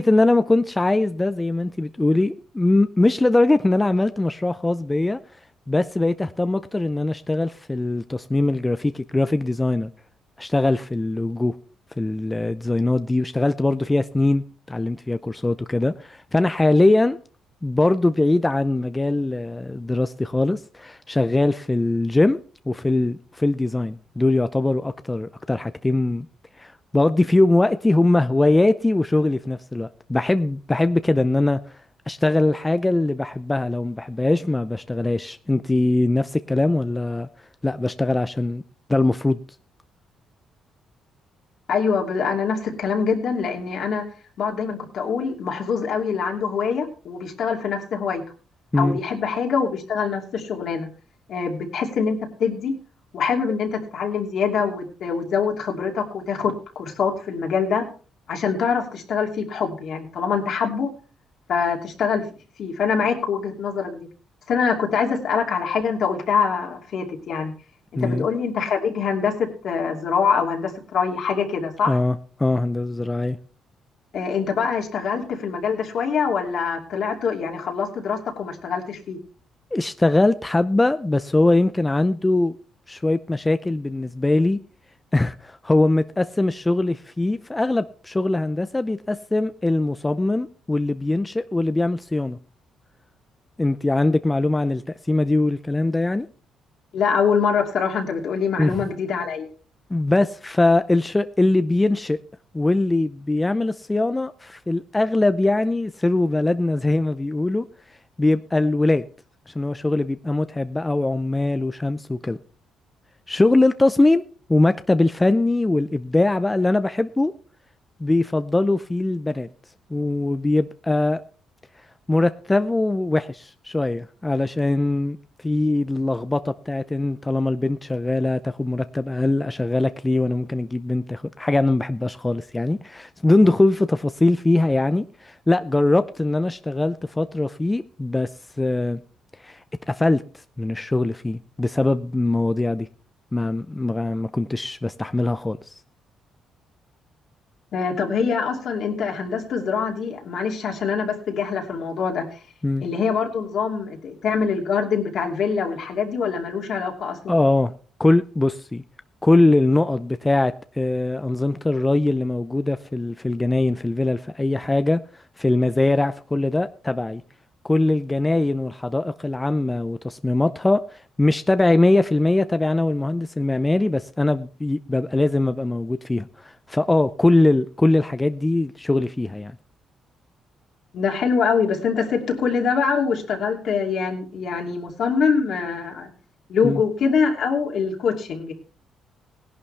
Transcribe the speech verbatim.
ان انا ما كنتش عايز ده زي ما انتي بتقولي، م- مش لدرجة ان انا عملت مشروع خاص بيا، بس بقيت اهتم اكتر ان انا اشتغل في التصميم الجرافيكي، جرافيك ديزاينر، اشتغل في اللوجو، في الديزاينات دي، واشتغلت برضو فيها سنين، اتعلمت فيها كورسات وكده. فانا حاليا برضو بعيد عن مجال آه، دراستي خالص، شغال في الجيم وفي ال... في الديزاين. دول يعتبروا اكتر اكتر حاجتين بقضي فيهم وقتي، هم هواياتي وشغلي في نفس الوقت. بحب بحب كده ان انا اشتغل الحاجة اللي بحبها، لو ما بحبهاش ما بشتغلهاش. انتي نفس الكلام ولا لا بشتغل عشان ده المفروض؟ ايوه، ب- انا نفس الكلام جدا، لاني انا بقعد دايما كنت اقول محظوظ قوي اللي عنده هوايه وبيشتغل في نفس هوايته، او امم. بيحب حاجه وبيشتغل نفس الشغلانه. آه، بتحس ان انت بتدي وحابب ان انت تتعلم زياده وت- وتزود خبرتك وتاخد كورسات في المجال ده عشان تعرف تشتغل فيه بحب. يعني طالما انت حبه فتشتغل فيه. فانا معاك وجهة نظرك دي. بس انا كنت عايزه اسالك على حاجه انت قلتها فاتت يعني. انت ايه؟ بتقولي انت خريج هندسه آه، زراعه او هندسه ري حاجه كده، صح؟ اه اه، هندسة زراعية. آه، انت بقى اشتغلت في المجال ده شويه ولا طلعت يعني خلصت دراستك وما اشتغلتش فيه؟ اشتغلت حبة، بس هو يمكن عنده شوية مشاكل بالنسبة لي. هو متقسم الشغل فيه، في أغلب شغل هندسة بيتقسم المصمم واللي بينشئ واللي بيعمل صيانة. انت عندك معلومة عن التقسيمة دي والكلام ده يعني؟ لا، اول مره بصراحه، انت بتقولي معلومه جديده عليا. بس فالش اللي بينشئ واللي بيعمل الصيانة في الأغلب يعني سروا بلدنا زي ما بيقولوا، بيبقى الولاد، عشان هو شغل بيبقى متعب بقى، وعمال وشمس وكده. شغل التصميم ومكتب الفني والإبداع بقى اللي أنا بحبه بيفضلوا فيه البنات، وبيبقى مرتبه وحش شوية، علشان في اللخبطة بتاعت ان طالما البنت شغالة تاخد مرتب اقل، اشغلك ليه وانا ممكن اجيب بنت تاخد حاجة انا ما بحبهاش خالص يعني. بس بدون دخول في تفاصيل فيها يعني. لا، جربت ان انا اشتغلت فترة فيه، بس آه، اتقفلت من الشغل فيه بسبب المواضيع دي. ما ما ما كنتش بستحملها خالص. آه، طب هي اصلا انت هندسه الزراعه دي، معلش عشان انا بس جاهله في الموضوع ده، مم. اللي هي برضو نظام ت- تعمل الجاردن بتاع الفيلا والحاجات دي، ولا ملوش علاقه اصلا؟ اه، كل بصي، كل النقط بتاعت آه، أنظمة الري اللي موجودة في ال- في الجناين، في الفلل، في أي حاجة، في المزارع، في كل ده تبعي. كل الجناين والحدائق العامة وتصميماتها مش تبعي مية في المية، تبعي أنا والمهندس المعماري، بس أنا بي- ببقى لازم أبقى موجود فيها. فأه كل ال... كل الحاجات دي شغلي فيها يعني. ده حلو قوي. بس انت سبت كل ده بقى واشتغلت يعني يعني مصمم آه، مم. لوجو كده او الكوتشنج؟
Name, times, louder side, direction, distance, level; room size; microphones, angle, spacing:
voice 1, 0.0-5.2 5.7-9.9 10.4-11.6 12.0-17.2 17.6-22.4 22.7-26.3 26.6-31.6 32.1-37.3 37.6-38.6 38.9-39.4 48.7-49.0 68.0-68.3 71.8-73.4 79.7-82.6 82.9-84.6 85.1-92.4 93.6-94.8 95.1-96.3 98.6-98.9 99.9-102.2 102.5-107.6 108.2-109.0 109.5-112.4 113.3-114.2 114.5-117.3 118.0-119.5 119.9-121.2 122.1-125.2 125.4-138.3 138.6-139.0 139.4-140.2 140.6-142.9 143.3-145.8 152.6-152.8 157.3-157.7 158.0-158.8 159.2-167.2 167.6-179.6 186.6-186.8, left 2 dB, 15° left, 0.5 m, -21 dB
voice 2, 41.7-44.1 44.4-48.2 48.7-50.9 51.3-52.8 53.1-57.9 58.3-60.9 61.5-62.2 62.6-64.1 64.5-67.5 68.0-72.0 74.1-79.2 96.9-99.5 147.7-152.3 152.8-157.4 180.9-186.1 186.5-188.5, left 6 dB, 65° left, 2.8 m, -24 dB
17.5 x 11.0 x 3.4 m
cardioid pair, 90°, 0 cm